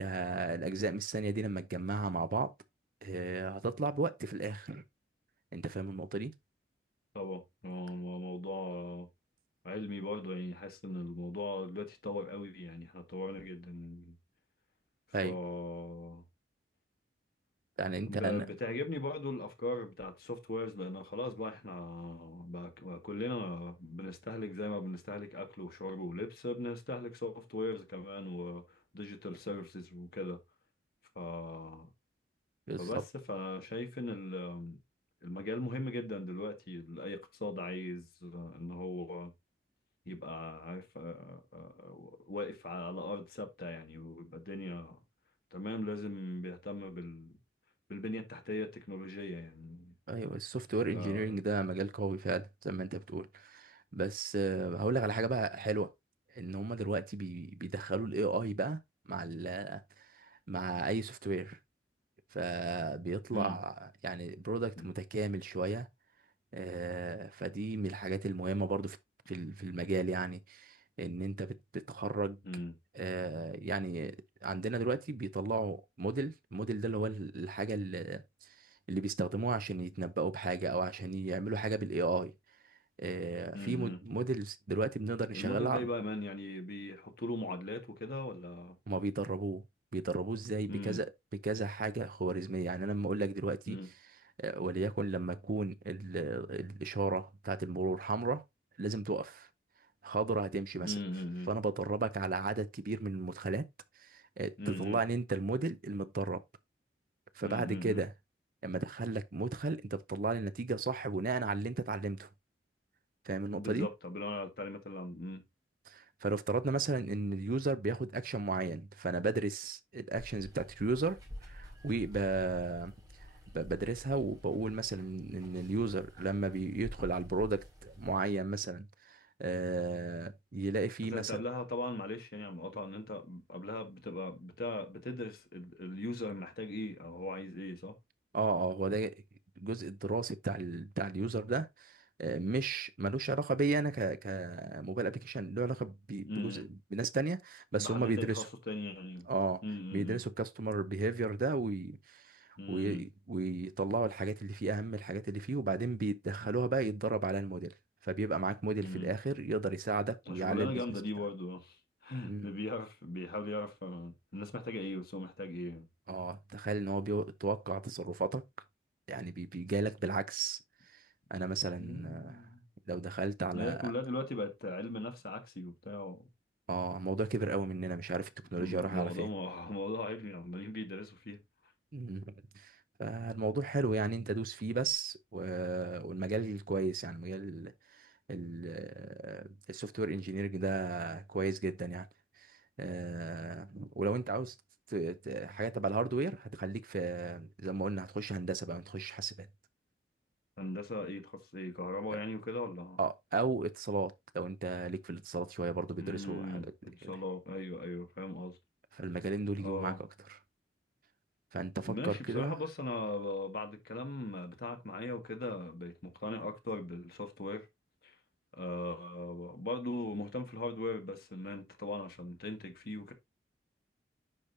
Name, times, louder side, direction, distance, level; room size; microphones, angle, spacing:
voice 1, 0.0-2.5 3.0-4.8 5.5-6.3 15.1-15.3 17.8-18.5 32.7-33.0 50.1-55.9 56.3-58.8 59.1-59.8 60.2-61.6 62.3-65.9 66.5-69.0 69.3-72.4 72.9-74.2 74.4-78.2 78.9-82.3 83.0-85.9 88.9-89.6 89.9-91.1 91.4-93.8 94.4-98.4 98.8-99.5 100.0-101.0 101.5-103.6 104.1-106.4 107.4-108.1 108.6-112.3 113.3-113.9 115.9-121.2 121.5-122.9 123.2-123.3 123.5-131.4 138.3-139.2 139.6-148.5 149.3-149.6 149.9-152.4 152.7-157.7 158.0-160.7 162.2-162.5 166.1-168.4 169.1-170.6 171.3-172.5 172.9-173.9 176.7-179.3 181.9-182.7 183.0-187.7 188.0-192.1 192.8-194.5 194.9-199.3 202.1-202.2 203.0-206.6 209.0-209.9 210.3-210.4 211.5-212.6, right 3 dB, 50° right, 0.6 m, -34 dB
voice 2, 7.1-9.1 9.6-14.1 15.2-16.2 18.1-28.6 28.9-30.4 31.1-31.9 32.8-33.0 33.3-34.8 35.2-39.3 40.1-45.0 45.5-47.3 47.9-49.9 50.9-51.2 63.3-63.6 64.8-64.9 72.5-72.7 83.5-84.0 85.3-88.8 90.7-91.0 93.7-93.9 100.8-101.5 104.6-105.0 107.4-108.0 113.5-115.4 131.1-137.9 146.2-146.6 147.8-149.3 149.6-150.2 152.6-153.0 158.8-159.1 160.3-161.8 162.0-165.9 171.8-172.6 173.5-176.3 178.6-181.4 200.6-203.0 206.0-208.6 209.6-210.0 211.9-217.7 218.0-218.1 218.5-223.1, left 2 dB, 55° left, 1.6 m, -39 dB
Water, 120.2-128.1, equal, 20° right, 2.7 m, -50 dB
10.0 x 5.1 x 2.6 m
head